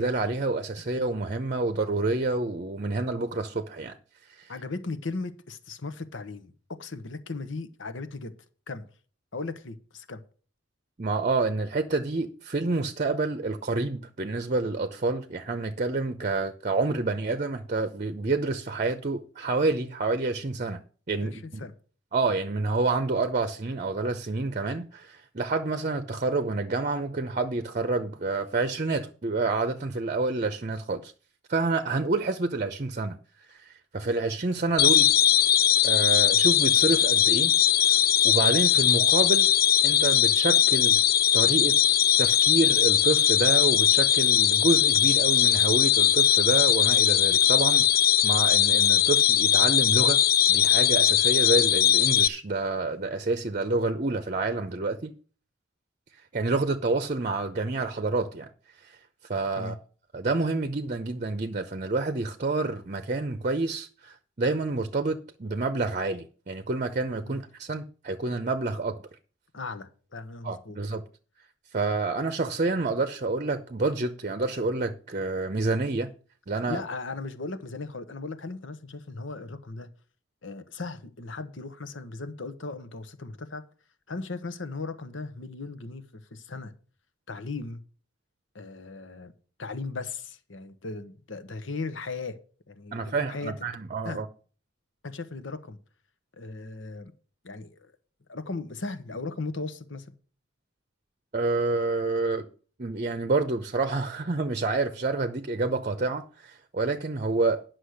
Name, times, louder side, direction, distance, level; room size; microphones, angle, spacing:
voice 1, 0.0-4.0 4.4-4.5 11.0-20.8 21.1-21.6 22.1-31.1 31.5-33.2 33.5-35.1 35.8-37.5 37.8-38.0 38.2-39.5 39.8-41.0 41.3-41.8 42.2-50.2 50.5-55.1 56.3-58.5 58.8-59.0 59.3-59.7 60.1-69.0 70.4-71.0 71.7-76.1 76.5-76.8 92.9-94.3 101.3-102.5 102.8-107.6, right 3 dB, 40° right, 0.7 m, -28 dB
voice 2, 4.5-6.5 6.8-8.3 8.7-8.9 9.3-10.2 21.2-21.7 59.6-59.7 67.2-67.4 69.5-70.8 76.7-79.9 80.4-83.6 84.1-86.0 86.3-86.7 87.3-87.8 88.5-89.3 89.6-92.4 92.7-93.5 94.0-94.2 95.0-95.8 96.4-97.1 97.4-97.9 98.3-100.1, left 3 dB, 75° left, 1.1 m, -37 dB
sound 1, 34.8-52.3, left 10 dB, 50° left, 0.4 m, -20 dB
9.9 x 6.3 x 6.4 m
head